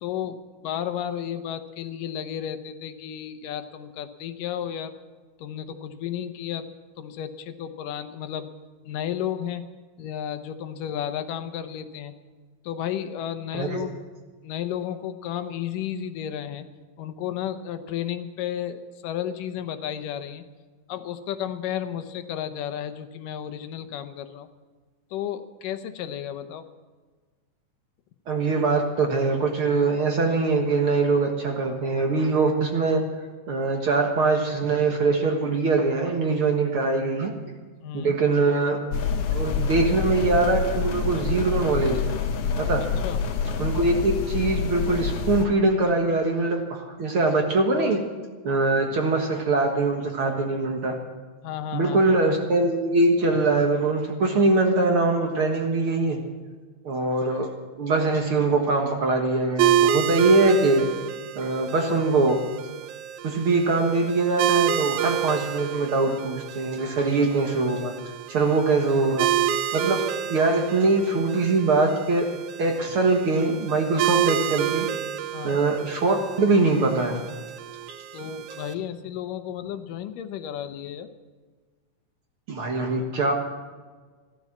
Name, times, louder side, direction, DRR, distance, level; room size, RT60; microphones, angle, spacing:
voice 1, 0.0-4.9 5.4-6.7 7.0-8.5 8.9-9.6 10.0-12.1 12.6-14.0 14.4-16.7 17.0-20.4 20.9-24.5 25.1-26.6 37.8-38.2 42.8-43.2 51.4-52.2 75.3-75.6 78.1-81.1, left 10 dB, 85° left, 9 dB, 2.5 m, -33 dB
voice 2, 13.5-13.9 28.3-33.0 33.5-37.3 37.9-38.8 39.3-42.1 42.6-42.9 43.6-48.0 48.4-51.0 51.7-56.2 56.8-57.5 57.8-60.8 61.4-62.4 63.2-67.9 68.3-69.3 69.7-72.3 72.6-74.9 75.4-77.2 82.5-83.3, right 3 dB, 50° right, 2 dB, 1.9 m, -22 dB
sound 1, 38.9-45.5, left 6 dB, 60° left, 1.6 m, -27 dB
sound 2, 59.6-78.7, right 11 dB, 75° right, 2.0 m, -29 dB
15.5 x 12.5 x 7.3 m, 1.4 s
omnidirectional pair, 3.7 m